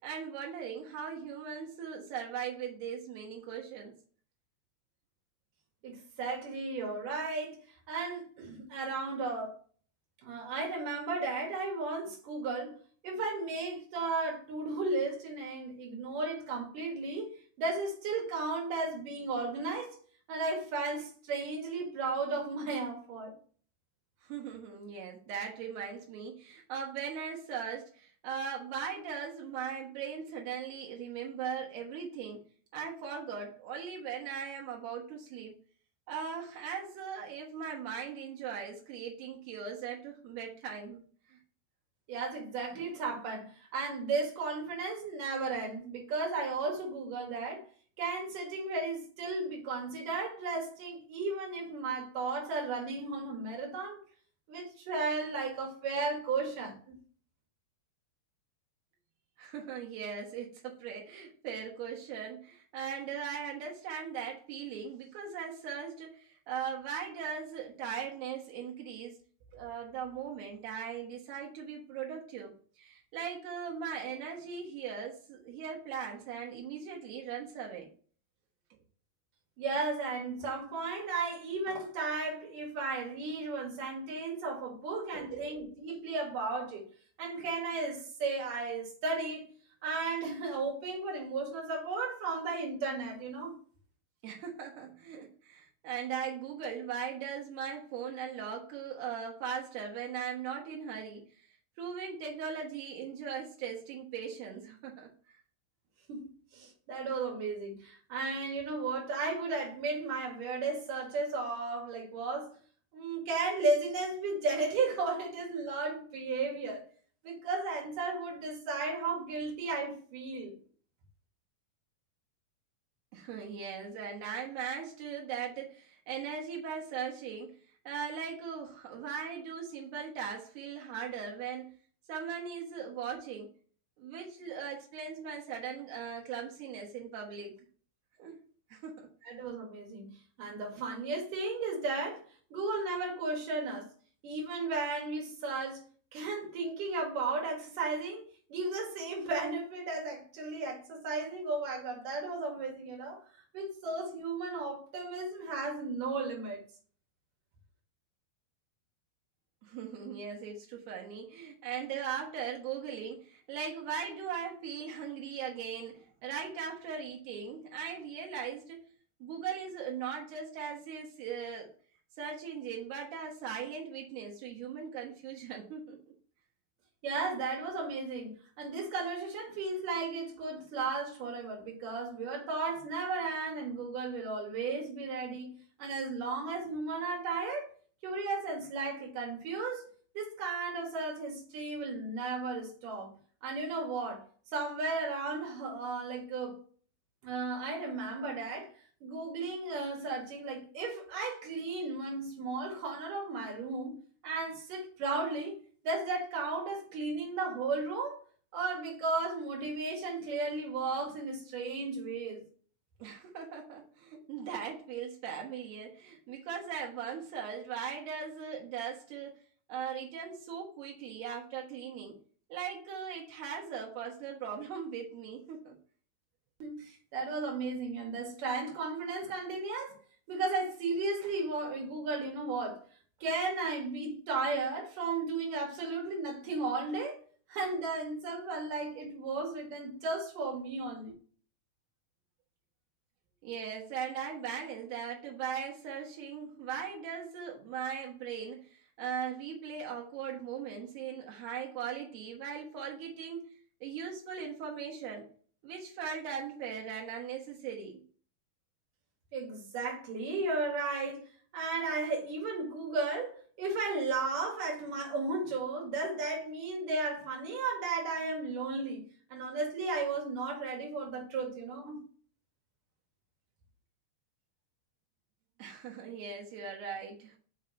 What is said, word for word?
and wondering how humans uh, survive with these many questions. Exactly, you're right. And around, uh, uh, I remember that I once Googled if I make the to-do list and and ignore it completely, does it still count as being organized? And I felt strangely proud of my effort. Yes, that reminds me. Uh, when I searched, uh, why does my brain suddenly remember everything I forgot only when I am about to sleep? Uh, as uh, if my mind enjoys creating chaos at bedtime. Yes, exactly, it's happened. And this confidence never ends because I also Google that can sitting very still be considered resting even if my thoughts are running on a marathon, which felt like a fair question. Yes, it's a pre- fair question, and uh, I understand that feeling because I searched uh, why does tiredness increase uh, the moment I decide to be productive. Like uh, my energy hears hear plans and immediately runs away. Yes, and some point I even typed if I read one sentence of a book and think deeply about it. And can I say I studied and hoping for emotional support from the internet, you know? And I googled why does my phone unlock uh, faster when I am not in hurry, proving technology enjoys testing patience. That was amazing. And you know what? I would admit my weirdest searches of like was mm, can laziness be genetic or it is learned behavior? Because answer would decide how guilty I feel. Yes, and I matched that energy by searching. Uh, like, uh, why do simple tasks feel harder when someone is watching? Which uh, explains my sudden uh, clumsiness in public. That was amazing. And the funniest thing is that Google never question us. Even when we search, can thinking about exercising give the same benefit as actually exercising? Oh my god, that was amazing, you know. Which shows human optimism has no limits. Yes, it's too funny. And uh, after googling, like, why do I feel hungry again right after eating? I realized Google is not just as a uh, search engine, but a silent witness to human confusion. Yes, that was amazing. And this conversation feels like it could last forever because your thoughts never end and Google will always be ready. And as long as humans are tired, curious, and slightly confused, this kind of search history will never stop. And you know what? Somewhere around, uh, like, uh, uh, I remember that googling, uh, searching like if I clean one small corner of my room and sit proudly, does that count as cleaning the whole room? Or because motivation clearly works in strange ways? That feels familiar because I once searched why does uh, dust uh, return so quickly after cleaning? Like uh, it has a personal problem with me. That was amazing, and the strange confidence continues because I seriously wa- googled, you know what? Can I be tired from doing absolutely nothing all day? And the answer felt like it was written just for me only. Yes, and I balance that by searching why does uh, my brain uh, replay awkward moments in high quality while forgetting useful information, which felt unfair and unnecessary. Exactly, you're right. And I even Google if I laugh at my own jokes, does that mean they are funny or that I am lonely? And honestly, I was not ready for the truth, you know. Yes, you are right.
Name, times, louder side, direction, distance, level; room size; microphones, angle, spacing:
voice 1, 0.0-3.9 24.2-32.4 32.7-35.5 36.1-41.0 41.3-41.4 59.4-69.2 69.5-77.9 85.1-85.6 94.2-101.2 101.8-105.1 123.1-127.6 127.9-131.7 132.1-133.5 134.0-137.5 138.2-138.4 138.7-139.1 159.6-168.8 169.2-171.7 172.2-176.0 213.0-219.4 219.7-222.2 222.5-225.8 243.4-253.5 253.8-255.3 255.6-258.0 275.6-277.3, right 7 dB, 90° right, 3.4 m, -39 dB
voice 2, 5.8-7.6 7.9-9.6 10.2-12.8 13.0-17.3 17.6-20.0 20.3-23.3 42.1-47.7 48.0-54.0 54.5-57.0 79.6-86.9 87.2-89.5 89.8-93.6 106.1-106.3 106.5-112.6 112.9-116.8 117.2-120.5 139.2-140.1 140.4-142.2 142.5-143.9 144.2-145.8 146.1-153.2 153.5-156.6 177.0-187.7 188.0-189.8 190.2-193.1 193.4-194.2 194.5-196.6 197.2-198.7 199.0-203.9 204.2-205.5 205.8-208.2 208.5-212.4 226.6-229.9 230.3-232.8 233.2-237.2 237.5-241.1 259.3-261.2 261.5-269.0 269.3-272.0, right 3 dB, 60° right, 3.4 m, -34 dB
6.2 x 5.5 x 4.1 m
omnidirectional pair, 4.5 m